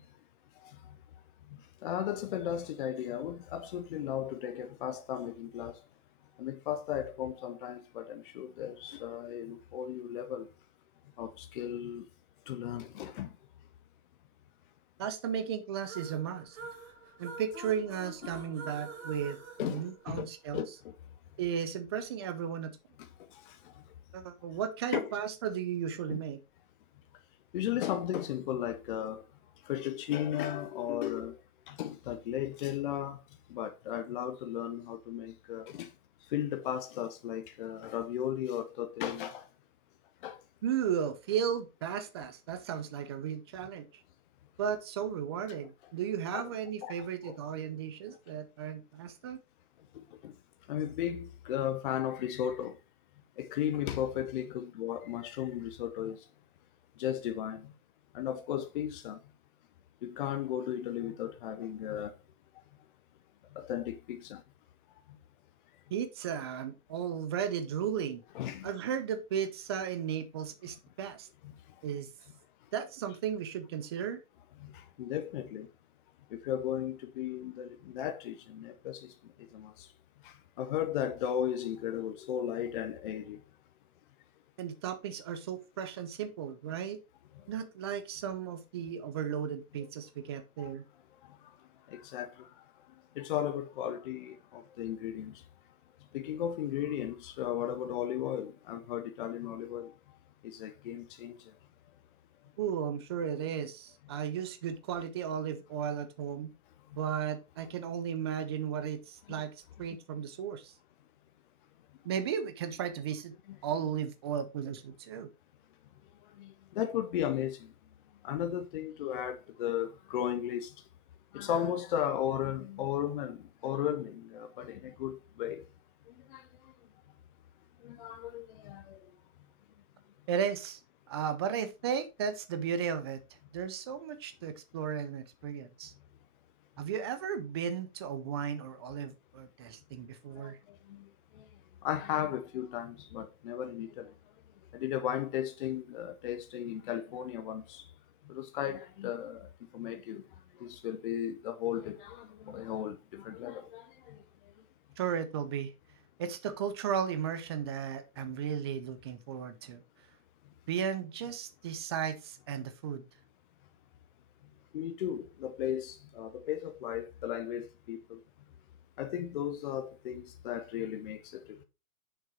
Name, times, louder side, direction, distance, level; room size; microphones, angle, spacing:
voice 1, 1.8-5.8 6.4-10.5 11.2-12.1 12.5-13.3 18.2-18.3 19.6-20.3 20.5-20.9 23.3-23.7 24.9-25.1 26.1-26.2 27.5-29.2 29.6-31.4 31.7-33.2 33.5-35.9 36.3-39.5 40.2-40.4 45.6-45.7 46.3-46.4 46.8-47.4 49.9-50.3 50.7-52.8 53.4-56.2 57.0-57.7 58.1-59.2 60.0-62.2 63.5-64.4 68.3-68.7 71.4-71.5 74.6-75.7 76.3-79.1 79.5-79.9 80.2-83.4 90.6-90.7 91.9-92.5 93.2-95.4 96.1-99.9 100.4-101.4 113.5-113.6 116.4-117.7 118.2-120.7 121.3-125.6 126.1-126.4 127.8-129.1 140.4-140.5 140.9-141.1 141.3-141.4 141.8-144.1 144.7-147.9 148.3-150.2 150.6-154.2 164.7-168.2 169.0-171.6, left 11 dB, 35° left, 0.7 m, -35 dB
voice 2, 15.0-16.6 17.2-20.7 21.4-22.8 24.1-26.4 40.6-44.0 44.6-49.4 65.9-68.2 68.6-71.3 71.8-72.1 72.7-74.2 84.6-87.0 87.5-90.8 102.6-106.5 107.0-110.7 112.0-113.3 113.6-115.3 130.3-130.8 131.1-133.2 133.5-135.9 136.8-140.6 155.0-155.7 156.2-159.8 160.7-163.1, right 8 dB, 20° right, 0.5 m, -35 dB
sound 1, 15.8-20.6, right 3 dB, 55° right, 4.0 m, -46 dB
6.7 x 4.4 x 4.9 m
hypercardioid pair, 150°, 44 cm